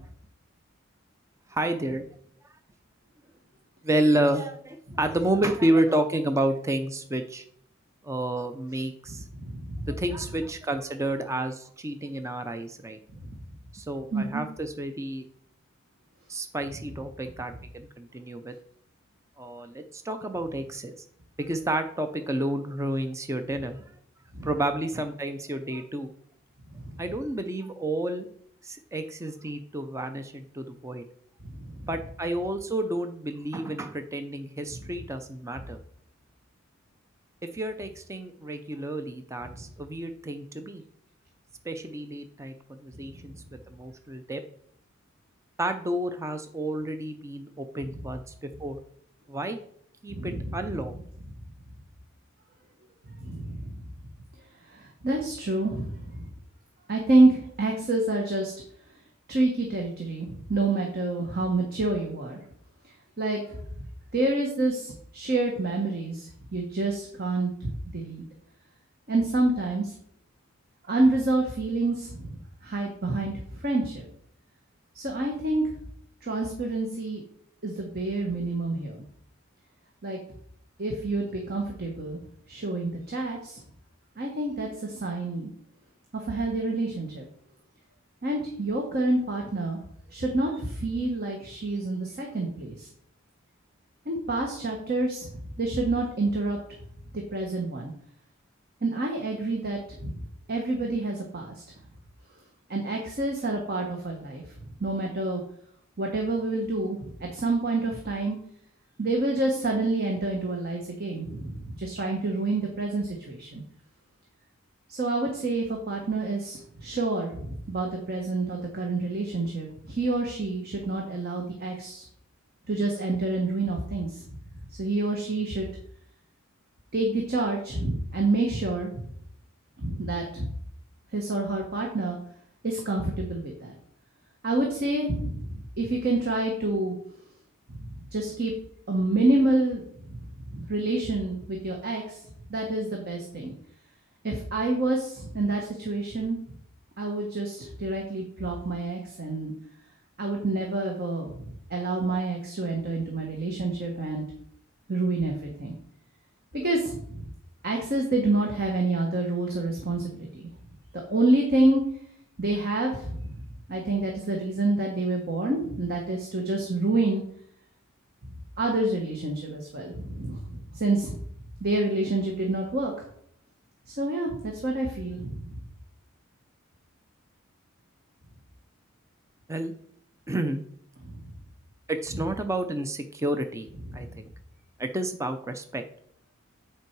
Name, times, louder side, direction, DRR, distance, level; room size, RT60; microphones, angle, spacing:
voice 1, 1.5-2.0 3.8-7.4 8.0-9.2 9.9-13.0 13.7-15.2 16.3-18.5 19.4-20.9 21.4-23.8 24.4-26.1 27.0-28.3 28.6-31.0 31.8-35.8 37.4-40.8 41.6-43.3 43.7-44.4 45.6-48.8 49.3-49.6 50.0-50.9 179.5-179.7 180.3-180.6 181.9-183.7 183.9-184.3 184.8-185.8, right 1 dB, 15° right, 8 dB, 0.5 m, -30 dB
voice 2, 9.4-9.9 14.1-14.4 24.3-24.5 26.8-26.9 31.5-31.9 50.1-50.6 53.2-53.7 54.7-56.3 56.9-58.5 59.3-62.4 63.2-63.6 64.1-68.2 69.1-69.9 70.9-72.4 72.6-74.1 74.9-75.7 76.2-77.2 77.6-79.0 80.0-80.2 80.8-82.2 82.5-83.6 84.2-85.5 86.3-87.3 88.2-89.8 90.1-92.9 94.0-95.3 95.6-96.6 97.3-97.9 98.8-100.2 100.5-101.5 102.7-104.4 104.8-105.4 106.0-108.4 109.0-113.6 114.9-122.0 122.7-124.2 124.8-125.7 126.9-129.0 129.8-130.5 131.1-132.2 132.6-133.7 134.4-136.9 137.7-138.5 138.9-139.8 140.1-140.2 140.5-142.2 142.5-143.5 144.2-146.4 147.0-149.5 150.2-154.2 154.9-155.7 156.5-157.3 157.6-160.5 161.1-161.8 162.4-163.4 163.7-167.2 168.6-171.2 171.6-172.9 173.9-175.4 181.0-181.2 183.9-184.0, right 2 dB, 50° right, 1 dB, 1.3 m, -28 dB
9.4 x 4.6 x 4.6 m, 0.65 s
head